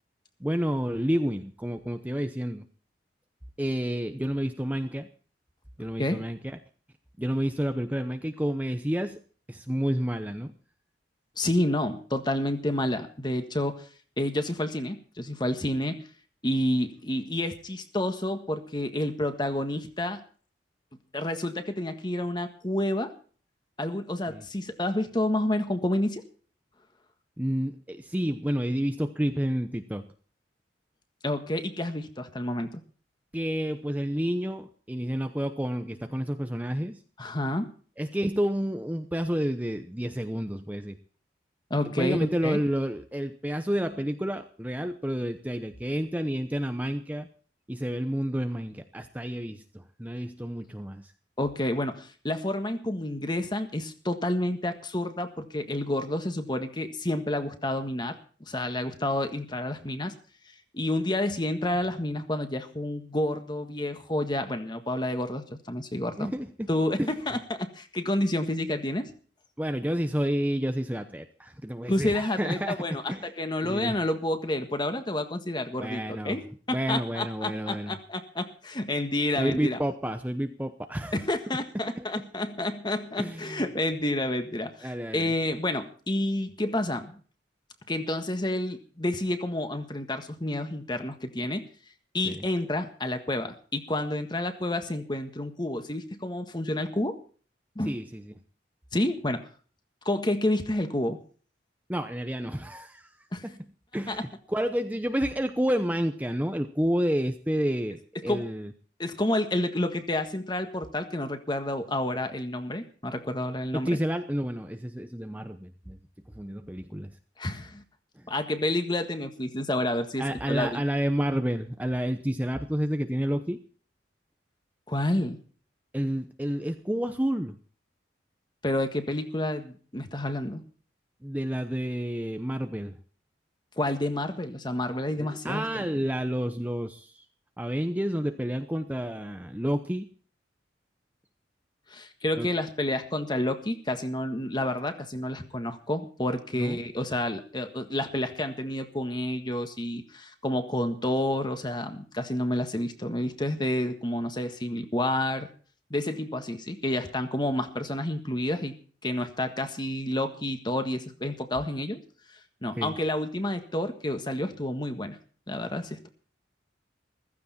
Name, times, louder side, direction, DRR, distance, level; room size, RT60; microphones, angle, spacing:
voice 1, 0.4-2.7 3.6-5.1 5.8-6.6 7.2-9.2 9.5-10.5 24.3-24.4 27.4-30.1 33.3-37.0 38.0-41.0 41.8-47.3 47.7-51.1 66.2-66.7 67.0-67.1 69.6-72.8 73.1-73.3 73.6-73.9 75.8-76.4 76.7-78.0 79.4-81.3 82.0-82.1 83.2-83.6 84.8-85.3 92.3-92.4 97.8-98.3 101.9-103.2 103.4-103.5 103.9-108.7 113.7-116.0 116.3-117.2 118.2-118.3 120.2-123.6 125.9-127.6 131.2-133.0 135.2-137.3 137.6-140.1 142.4-142.5 146.5-146.8 162.8-162.9, equal, 10° right, 7 dB, 0.8 m, -30 dB
voice 2, 11.4-13.8 14.2-16.1 16.4-20.2 21.1-23.1 23.8-26.2 31.2-32.8 37.2-37.7 41.7-42.2 42.4-42.6 51.4-58.2 58.5-60.1 60.7-66.3 66.7-69.1 71.9-79.8 81.1-87.2 87.9-91.6 92.1-97.2 97.7-98.0 98.9-99.5 100.0-101.2 103.3-103.4 104.1-104.2 108.3-108.5 109.0-114.0 117.4-117.8 118.3-120.8 124.9-125.4 128.6-130.6 133.8-135.9 141.9-155.5 155.9-158.8 159.0-162.0 162.3-165.2 165.5-166.1, left 1 dB, 25° left, 8 dB, 1.6 m, -29 dB
15.5 x 14.5 x 4.3 m, 0.42 s
head